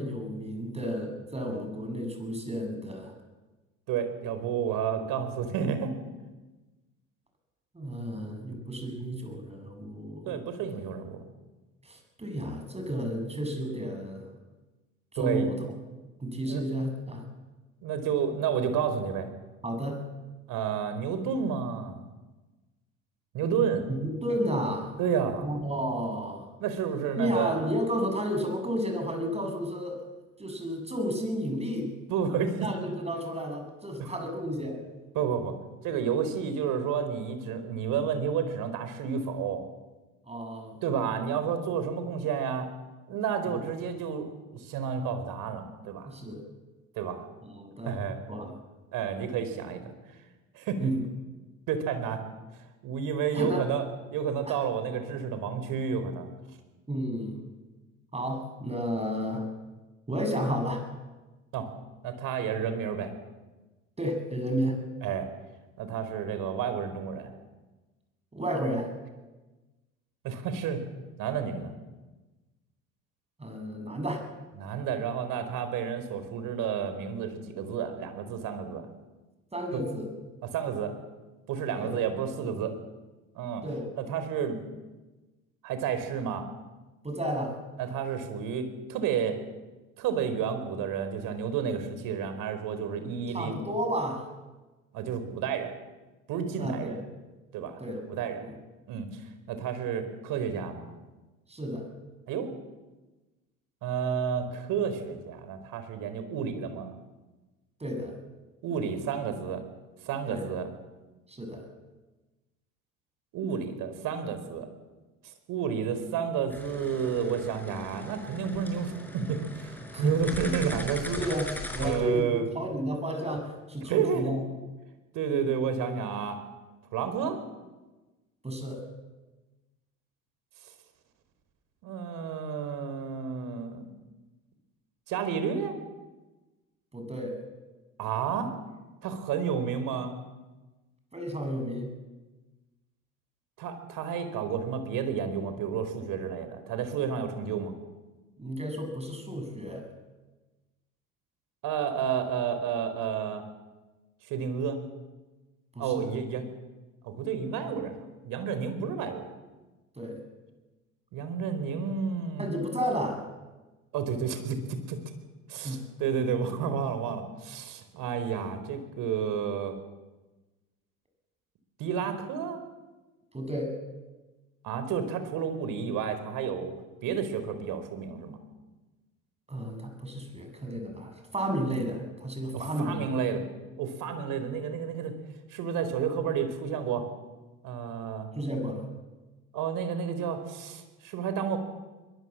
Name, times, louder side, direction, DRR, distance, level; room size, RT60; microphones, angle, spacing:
voice 1, 0.0-3.1 7.7-10.4 11.8-14.2 15.1-15.6 16.2-17.2 19.6-20.1 23.9-25.0 25.4-26.5 27.2-30.0 30.4-31.9 32.2-34.8 40.3-40.8 43.5-43.6 46.0-46.4 47.4-48.0 48.3-48.6 50.8-51.0 53.3-53.6 54.5-54.6 56.9-57.4 58.1-59.5 60.1-60.8 64.0-64.8 68.3-68.9 73.4-74.3 79.5-80.1 81.8-81.9 83.6-83.9 87.0-87.5 93.3-94.3 96.6-97.0 97.8-98.0 98.4-98.5 101.5-101.9 107.8-108.1 110.3-110.5 111.3-111.6 119.9-120.2 121.2-124.4 128.4-128.8 136.9-137.4 141.1-141.9 148.4-149.9 155.7-156.1 160.0-160.2 162.4-163.2 165.6-165.8 173.3-173.7 179.5-183.2 188.3-188.8, equal, 15° right, 5 dB, 7.9 m, -32 dB
voice 2, 3.9-5.9 10.2-11.2 15.2-15.5 16.4-16.7 17.8-19.3 20.5-22.0 23.3-23.9 25.0-25.5 26.6-27.6 32.1-32.7 34.0-34.1 35.1-35.6 35.8-39.6 40.8-42.7 43.1-46.1 47.0-47.2 47.9-48.2 48.9-49.9 50.5-50.9 51.7-52.2 52.8-53.8 54.1-56.3 61.5-61.7 62.0-63.1 65.0-65.3 65.8-67.3 70.2-70.8 71.2-71.7 74.6-78.9 79.7-79.8 80.5-80.9 81.5-82.7 83.3-83.6 84.0-84.6 85.6-86.4 87.8-89.4 90.0-93.5 94.9-95.7 96.3-96.9 97.5-97.8 98.1-98.4 98.9-99.2 99.5-100.9 102.3-102.5 103.8-106.9 108.6-109.6 110.0-110.7 113.3-114.7 115.5-121.2 121.8-122.4 123.8-124.3 125.1-126.4 126.9-127.4 131.8-133.9 135.1-135.7 138.0-138.6 139.0-140.1 143.6-147.7 151.6-153.4 154.3-154.8 155.8-156.5 157.0-159.3 161.1-162.5 163.9-165.0 165.5-169.8 171.8-172.6 174.6-176.7 177.0-178.4 182.5-183.4 183.8-185.2 185.5-187.1 187.6-188.3 189.5-191.6, right 7 dB, 55° right, 9 dB, 4.5 m, -31 dB
sound 1, 116.5-122.0, left 1 dB, 5° left, 6.2 m, -40 dB
22.5 x 22.5 x 7.6 m, 1.2 s
figure-of-eight pair, 65°, 39 cm